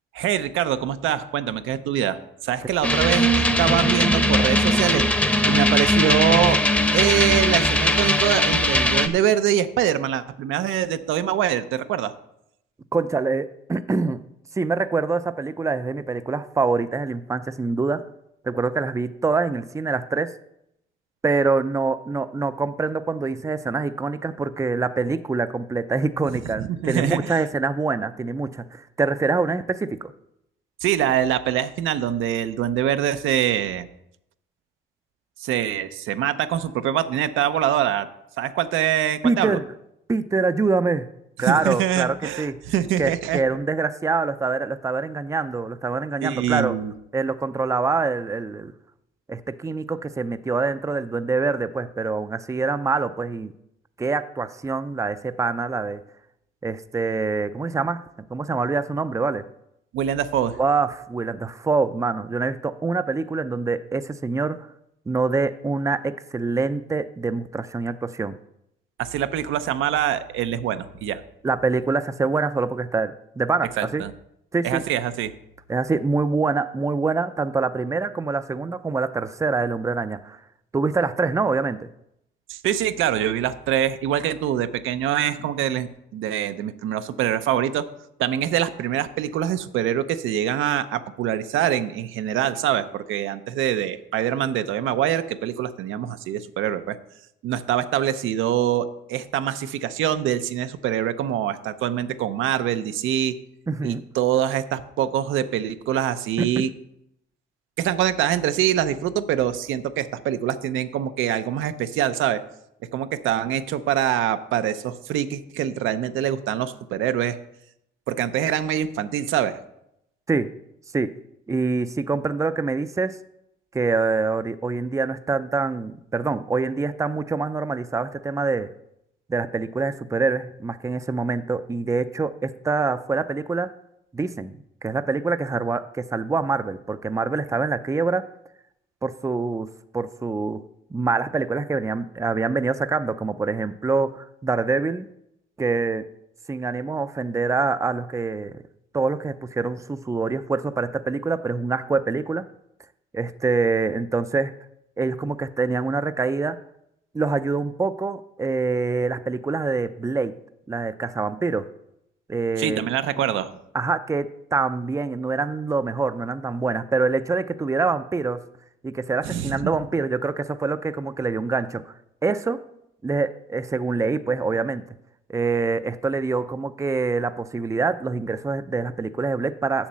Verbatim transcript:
Hey Ricardo, ¿cómo estás? Cuéntame, ¿qué es de tu vida? Sabes que la otra vez estaba viendo por redes sociales y me apareció eh, la escena icónica entre el Duende Verde y Spider-Man, las primeras de, de Tobey Maguire, ¿te recuerdas? Cónchale, sí me recuerdo de esa película, es de mis películas favoritas de la infancia, sin duda. Recuerdo que las vi todas en el cine, las tres, pero no, no, no comprendo cuando dices escenas icónicas porque la película completa es icónica. Tiene muchas escenas buenas, tiene muchas. ¿Te refieres a una en específico? Sí, la, la pelea final donde el Duende Verde se, se, se mata con su propia patineta voladora. ¿Sabes cuál te, cuál te hablo? Peter, Peter, ayúdame. Claro, claro que sí. Que, que era un desgraciado, lo estaba, lo estaba engañando, lo estaban engañando, claro. Y Él lo controlaba el, el- el- este químico que se metió adentro del Duende Verde, pues, pero aún así era malo, pues, y qué actuación la de ese pana, la de, este, ¿cómo se llama? ¿Cómo se me olvida su nombre, vale? William Dafoe. Uf, Willem Dafoe, mano. Yo no he visto una película en donde ese señor no dé una excelente demostración y actuación. Así la película sea mala, él es bueno y ya. La película se hace buena solo porque está él. De pana, ¿así? Exacto. Sí, Es así, sí. es así. Es así, muy buena, muy buena, tanto la primera como la segunda como la tercera del Hombre Araña. Tú viste las tres, ¿no? Obviamente. Sí, sí, claro, yo vi las tres, igual que tú, de pequeño es como que de, de- de mis primeros superhéroes favoritos. También es de las primeras películas de superhéroe que se llegan a, a popularizar en, en general, ¿sabes? Porque antes de, de Spider-Man de Tobey Maguire, ¿qué películas teníamos así de superhéroes? Pues no estaba establecido esta masificación del cine de superhéroe como está actualmente con Marvel, D C y todas estas pocos de películas así que están conectadas entre sí, las disfruto, pero siento que estas películas tienen como que algo más especial, ¿sabes? Es como que estaban hechos para, para esos frikis que realmente les gustan los superhéroes, porque antes eran medio infantil, ¿sabes? Sí, sí. Y sí comprendo lo que me dices, que eh, ori- hoy en día no están tan, perdón, hoy en día está mucho más normalizado este tema de, de las películas de superhéroes, más que en ese momento. Y de hecho, esta fue la película, dicen, que es la película que salvó, a- que salvó a Marvel, porque Marvel estaba en la quiebra por sus, por sus malas películas que venían, habían venido sacando, como por ejemplo Daredevil, que sin ánimo de ofender a, a los que, todos los que pusieron su sudor y esfuerzo para esta película, pero es un asco de película. Este, entonces, ellos como que tenían una recaída, los ayudó un poco eh, las películas de Blade, la de Cazavampiros. Sí, también las recuerdo. Ajá, que también no eran lo mejor, no eran tan buenas, pero el hecho de que tuviera vampiros y que se era asesinando vampiros, yo creo que eso fue lo que como que le dio un gancho. Eso, le- eh, según leí, pues obviamente, eh, esto le dio como que la posibilidad, los ingresos de, de las películas de Blade para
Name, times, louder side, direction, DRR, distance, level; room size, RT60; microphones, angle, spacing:
voice 1, 0.1-5.1 5.4-6.6 6.9-12.1 26.7-27.2 30.8-33.9 35.4-38.1 38.4-39.6 41.4-43.4 46.2-46.9 59.9-60.6 69.0-71.2 73.8-74.1 74.6-75.3 82.5-87.9 88.2-97.0 97.4-103.3 103.8-106.7 107.8-112.4 112.9-117.4 118.1-119.6 162.6-163.5 169.2-169.7, right 11 dB, 85° right, 11 dB, 0.7 m, -24 dB
sound 1, 2.8-9.1, left 1 dB, 5° left, 0.9 m, -20 dB
voice 2, 12.9-14.2 14.5-18.0 18.4-20.3 21.2-30.1 39.2-39.6 40.1-41.1 41.4-42.6 43.0-46.8 47.1-48.7 49.3-53.5 54.0-56.0 56.6-58.0 58.3-59.4 60.6-64.6 65.1-68.4 71.4-74.0 74.5-74.8 75.7-80.4 80.7-81.9 103.7-104.0 106.4-106.5 120.3-120.5 120.9-121.1 121.5-123.2 123.7-128.7 129.3-133.7 134.1-134.5 134.8-138.3 139.0-139.7 139.9-140.6 140.9-145.1 145.6-146.1 146.5-148.6 148.9-152.5 153.1-154.5 155.0-156.6 157.1-160.3 160.7-161.7 162.3-162.8 163.7-168.4 168.8-171.9 172.2-172.6 173.0-174.8 175.3-179.9, right 4 dB, 15° right, 12 dB, 0.5 m, -25 dB
7.2 x 6.4 x 7.4 m, 0.80 s
cardioid pair, 90°, 20 cm